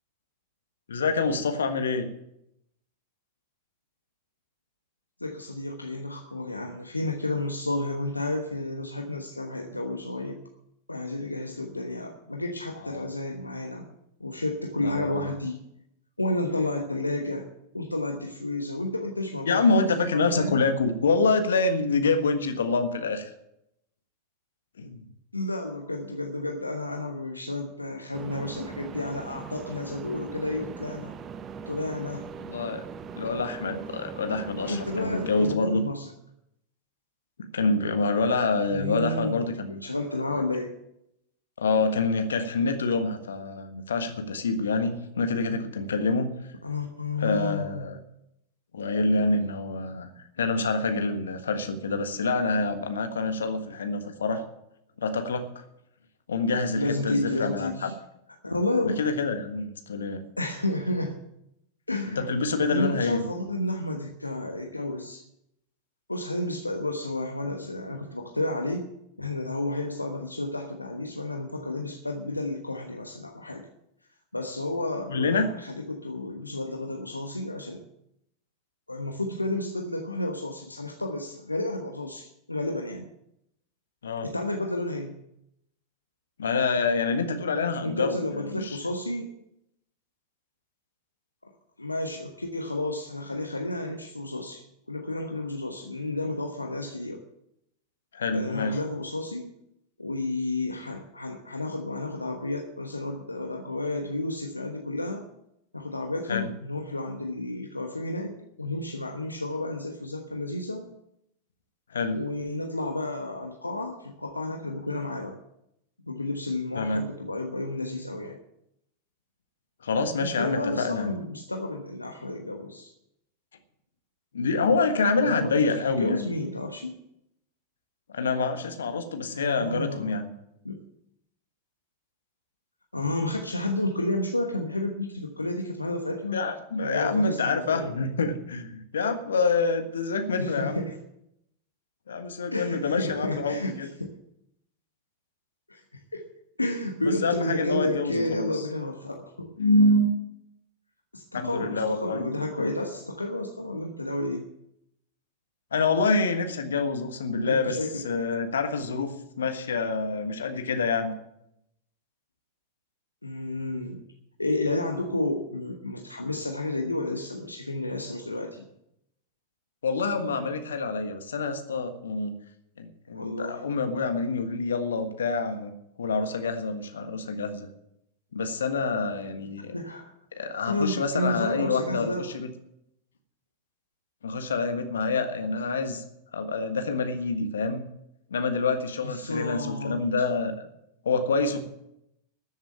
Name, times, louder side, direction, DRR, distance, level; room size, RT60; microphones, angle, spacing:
voice 1, 0.9-2.1 12.8-13.1 14.8-15.3 19.5-23.3 24.8-25.0 32.4-32.8 33.1-35.8 37.5-39.8 40.3-40.4 41.6-46.3 47.2-48.0 48.7-50.1 50.4-54.4 55.0-55.5 56.3-57.9 58.8-60.2 62.1-63.2 75.1-75.5 84.0-84.3 86.4-88.8 98.1-98.8 106.3-106.5 111.9-112.2 116.7-117.1 119.8-121.2 124.3-126.3 128.1-130.3 136.3-140.8 142.1-143.9 147.0-148.7 149.6-150.1 151.3-152.3 152.6-152.7 155.7-161.1 169.8-172.3 172.8-175.7 176.0-177.7 178.3-179.7 180.3-182.5 184.2-186.0 186.3-187.8 188.3-190.6 191.0-191.6, left 3 dB, 70° left, 7 dB, 1.5 m, -26 dB
voice 2, 5.2-10.4 10.9-13.9 14.2-15.6 16.2-17.5 17.7-20.6 25.3-31.2 31.7-32.3 34.7-36.1 38.7-40.7 46.6-47.9 56.7-57.9 58.4-59.0 60.4-61.2 61.9-62.3 62.7-65.2 66.1-68.9 69.2-73.7 74.3-77.8 78.9-83.1 84.2-85.2 87.8-89.3 91.8-97.2 98.3-99.5 100.0-105.3 105.7-110.9 112.1-115.4 116.1-118.4 120.2-122.9 125.2-127.0 129.3-130.1 130.6-130.8 132.9-136.4 136.8-137.9 140.4-140.9 142.5-144.1 145.7-146.2 146.6-149.5 151.1-154.5 157.5-158.1 163.2-164.0 164.4-168.7 173.1-173.6 179.7-180.1 180.7-182.3 189.0-190.0, left 2 dB, 85° left, 3 dB, 1.2 m, -31 dB
sound 1, 28.1-35.6, right 6 dB, 25° right, 0.8 m, -41 dB
13.5 x 7.3 x 8.7 m, 0.79 s
figure-of-eight pair, 90°, 0 cm